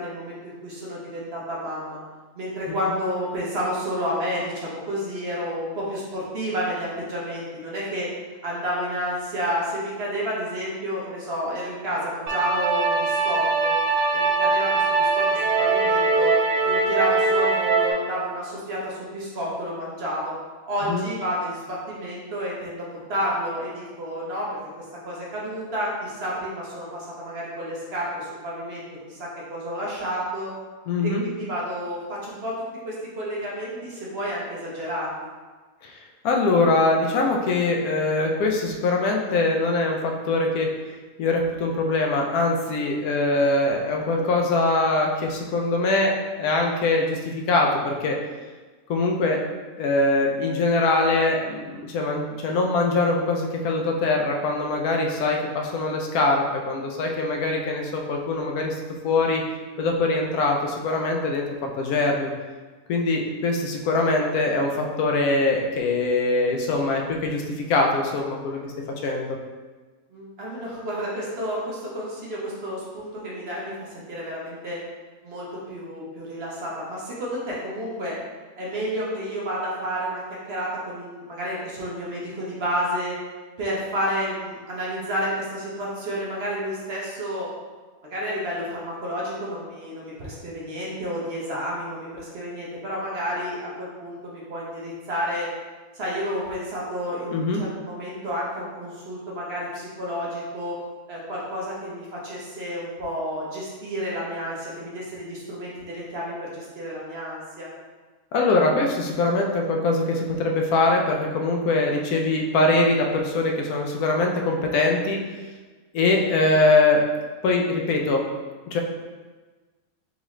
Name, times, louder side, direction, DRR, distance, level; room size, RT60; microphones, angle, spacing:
voice 1, 0.0-2.0 2.4-8.1 8.4-13.7 14.1-16.3 16.6-20.3 20.6-24.5 24.8-30.5 31.0-32.5 32.8-35.1 70.1-74.8 75.2-78.1 78.6-80.2 80.5-83.1 83.6-87.5 88.0-95.5 95.9-100.7 101.1-107.7, equal, 50° right, -5 dB, 0.9 m, -30 dB
sound 1, 12.3-17.9, right 3 dB, 70° right, 0.6 m, -21 dB
voice 2, 30.9-31.2 35.8-36.0 36.2-40.7 41.2-48.2 48.9-49.4 49.8-59.4 59.8-62.3 62.9-68.7 69.0-69.4 97.3-97.6 108.3-115.2 115.9-117.0 117.4-118.2 118.7-118.8, left 2 dB, 85° left, 1 dB, 1.1 m, -23 dB
3.7 x 3.1 x 3.0 m, 1.3 s
omnidirectional pair, 1.5 m